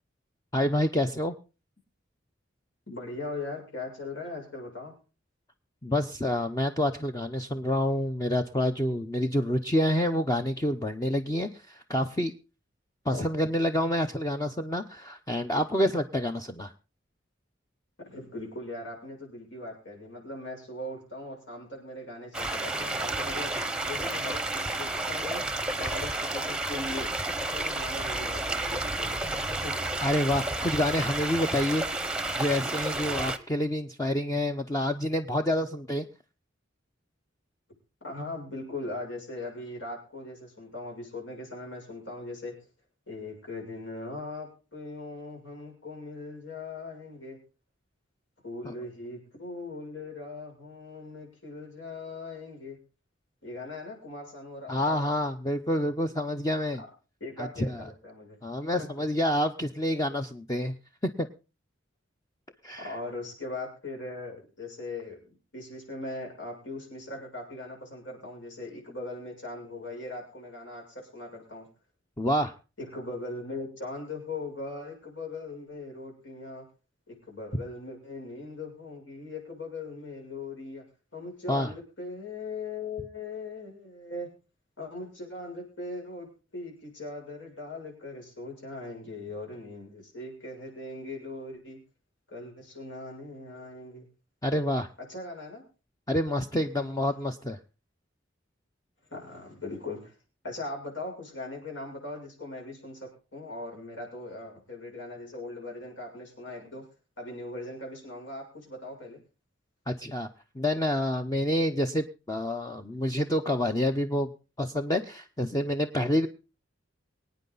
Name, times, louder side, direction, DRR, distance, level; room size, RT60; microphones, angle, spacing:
voice 1, 0.5-1.3 5.8-12.3 13.0-16.7 30.0-31.8 32.3-36.1 48.6-48.7 54.7-56.8 57.4-57.8 58.4-60.7 61.2-61.3 62.6-63.0 72.2-72.5 81.5-81.7 94.4-94.9 96.1-97.6 109.9-110.3 110.5-114.3 114.6-116.3, left 1 dB, 20° left, 6 dB, 0.8 m, -28 dB
voice 2, 2.9-4.9 13.1-13.2 18.0-23.5 23.9-25.4 25.8-27.1 27.4-29.9 38.0-42.6 43.1-47.4 48.4-52.8 53.4-55.1 56.8-56.9 57.2-58.4 58.8-59.0 62.8-71.7 72.8-76.7 77.1-80.8 81.1-84.3 84.8-91.8 92.3-94.1 95.0-95.6 99.1-100.2 100.4-106.9 107.2-109.2, left 2 dB, 75° left, 0 dB, 7.1 m, -40 dB
sound 1, 22.3-33.4, right 2 dB, 5° right, 1.0 m, -31 dB
24.0 x 9.3 x 4.1 m, 0.34 s
head